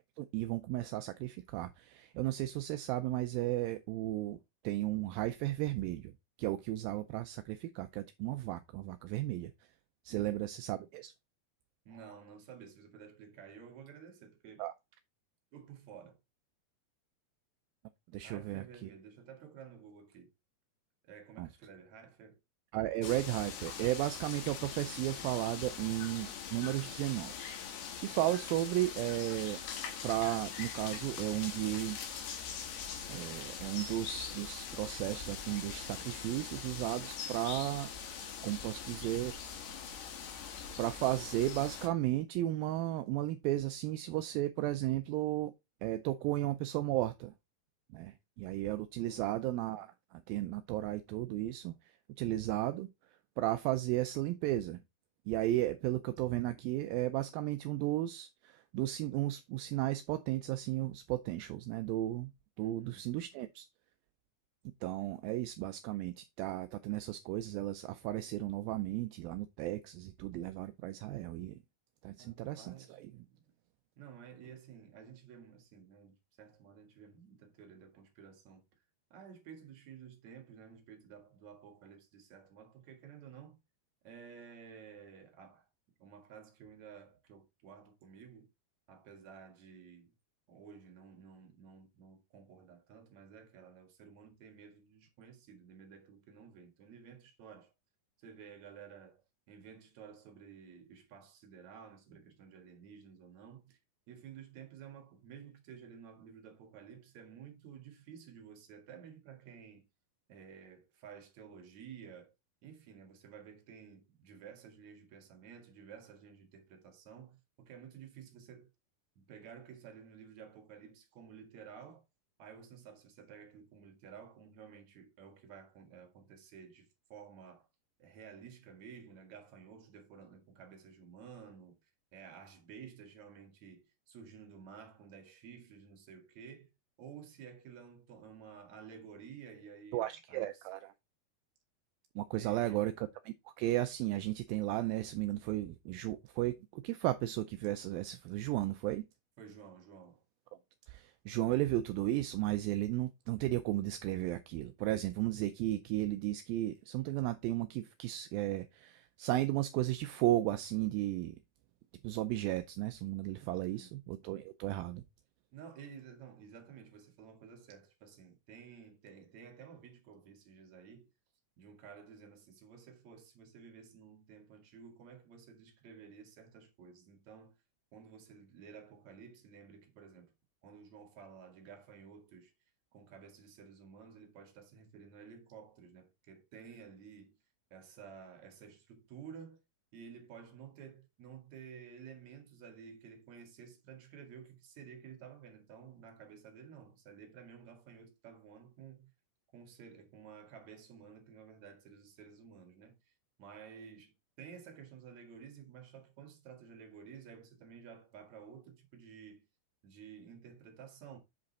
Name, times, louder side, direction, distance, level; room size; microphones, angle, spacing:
voice 1, 0.0-4.4 4.6-6.1 6.4-9.5 10.1-11.1 14.6-14.7 18.1-18.9 21.4-21.5 22.7-27.3 28.0-29.6 30.0-32.0 33.1-37.9 38.4-39.3 40.8-45.5 45.8-47.3 47.9-52.9 53.4-54.8 55.3-62.3 62.6-63.7 64.8-71.6 72.0-73.1 139.9-140.9 142.2-149.1 150.9-161.4 162.0-165.0, right 15 dB, 80° right, 2.2 m, -34 dB
voice 2, 10.1-10.5 11.9-14.7 15.5-16.2 18.2-20.3 21.0-22.4 49.0-49.4 62.6-63.0 72.2-73.4 74.0-78.6 79.1-83.6 84.0-85.6 86.0-88.5 88.9-90.1 90.5-97.7 98.2-99.2 99.5-103.8 104.1-109.9 110.3-112.3 112.6-118.7 119.2-122.1 122.4-127.7 128.0-131.8 132.1-136.7 137.0-140.5 142.3-142.9 149.4-150.2 163.5-163.9 165.5-171.1 171.6-177.6 177.9-180.3 180.6-182.5 182.9-187.4 187.7-189.6 189.9-199.1 199.5-203.1 203.4-209.4 209.8-211.2, right 7 dB, 55° right, 2.7 m, -53 dB
sound 1, 23.0-41.9, left 7 dB, 90° left, 3.5 m, -42 dB
7.3 x 5.2 x 4.0 m
omnidirectional pair, 4.4 m